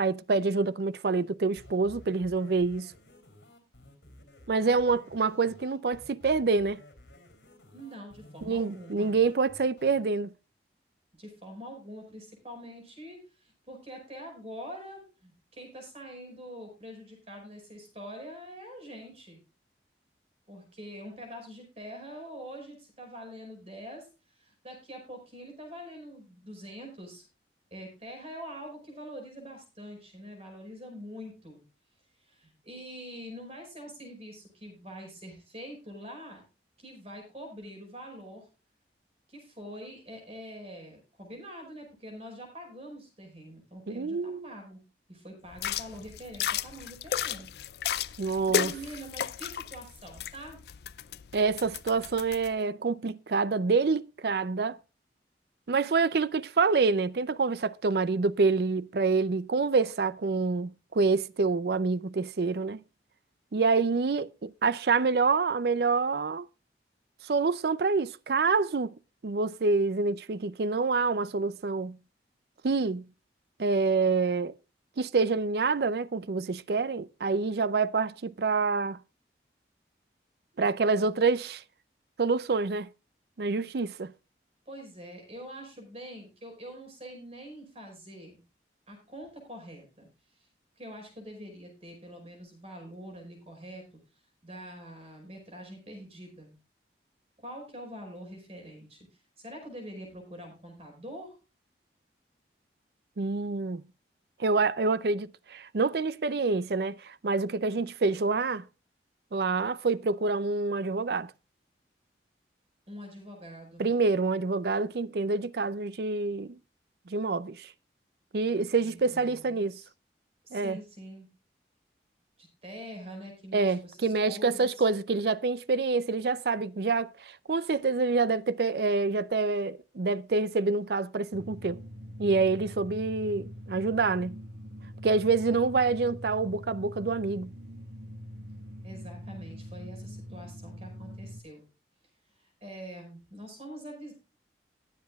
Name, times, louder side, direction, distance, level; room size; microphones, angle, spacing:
voice 1, 0.0-2.9 4.5-6.8 8.4-10.3 43.9-44.5 48.2-48.7 51.3-54.8 55.7-62.8 63.5-66.5 67.2-68.9 69.2-72.0 72.6-73.1 73.6-74.5 75.0-79.0 80.6-81.6 82.2-82.9 83.4-84.1 103.2-103.8 104.4-108.7 109.3-111.3 113.8-116.6 117.1-117.7 118.3-119.8 120.5-120.8 123.5-131.8 132.2-134.4 135.0-137.5, right 4 dB, 65° right, 0.5 m, -27 dB
sound 1, 1.6-10.0, left 1 dB, 85° left, 3.2 m, -54 dB
voice 2, 7.7-9.2 11.2-19.4 20.5-24.1 24.3-27.2 27.7-31.6 32.2-36.4 36.8-38.5 39.3-44.8 45.1-47.5 48.0-48.2 48.5-50.6 84.6-88.4 88.9-90.1 90.8-93.8 94.4-96.6 97.4-101.4 112.9-113.9 118.8-119.9 120.4-121.3 122.4-124.7 138.8-141.6 142.4-144.1, equal, 35° right, 5.0 m, -45 dB
sound 2, 45.5-52.5, left 8 dB, 65° left, 0.4 m, -34 dB
sound 3, 131.3-141.4, equal, 85° right, 1.5 m, -43 dB
20.5 x 7.6 x 2.3 m
head